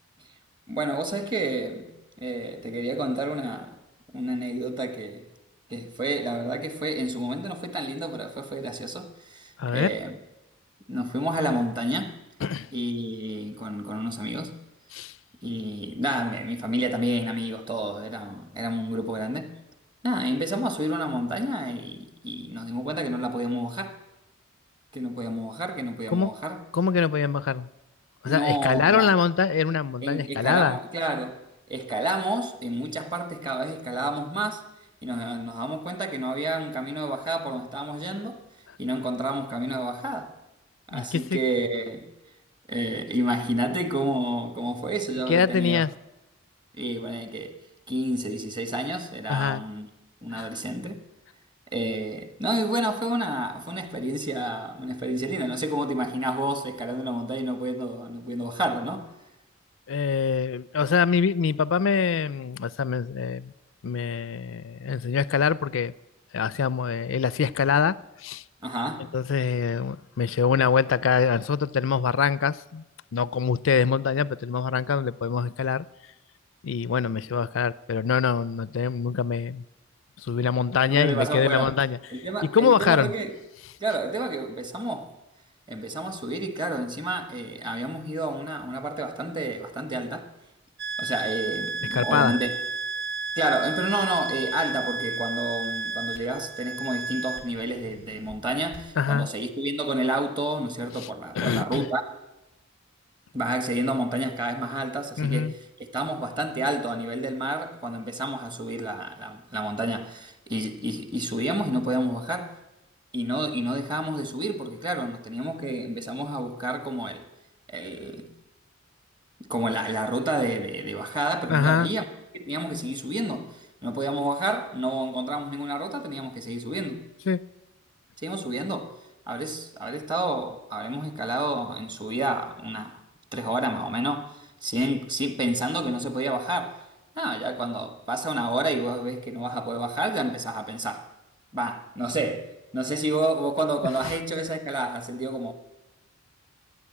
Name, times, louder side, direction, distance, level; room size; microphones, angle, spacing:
voice 1, 0.7-3.8 4.1-5.3 5.7-10.1 10.9-12.2 12.7-14.6 15.4-19.6 20.0-24.0 24.9-26.6 28.3-29.1 30.0-31.4 31.7-34.6 35.0-38.4 38.8-40.3 40.9-42.1 42.7-45.8 46.8-47.6 47.9-49.9 50.2-51.0 51.7-59.1 68.6-69.1 80.9-81.7 82.1-83.3 83.8-85.1 85.7-90.3 91.0-92.5 93.4-102.0 103.3-105.6 105.9-112.5 113.1-117.2 117.7-118.3 119.4-122.0 122.3-127.0 128.2-128.9 129.3-133.0 133.3-134.3 134.6-136.8 137.1-141.0 141.5-145.5, right 1 dB, 25° right, 1.2 m, -29 dB
voice 2, 9.6-9.9 12.4-12.7 14.9-15.1 26.1-26.3 26.7-27.7 28.2-30.8 40.9-41.4 45.3-45.9 49.3-49.6 50.3-50.5 59.9-63.5 63.8-65.9 66.3-68.0 68.2-68.4 69.1-72.8 73.1-75.9 76.6-79.6 80.2-82.0 82.5-83.1 91.9-92.4 99.0-99.3 101.0-101.1 101.3-101.9 105.2-105.5 121.5-121.9 127.3-127.4, left 6 dB, 75° left, 0.4 m, -24 dB
sound 1, 90.8-98.3 98.7-98.8, right 4 dB, 75° right, 2.5 m, -32 dB
14.5 x 9.6 x 8.5 m
head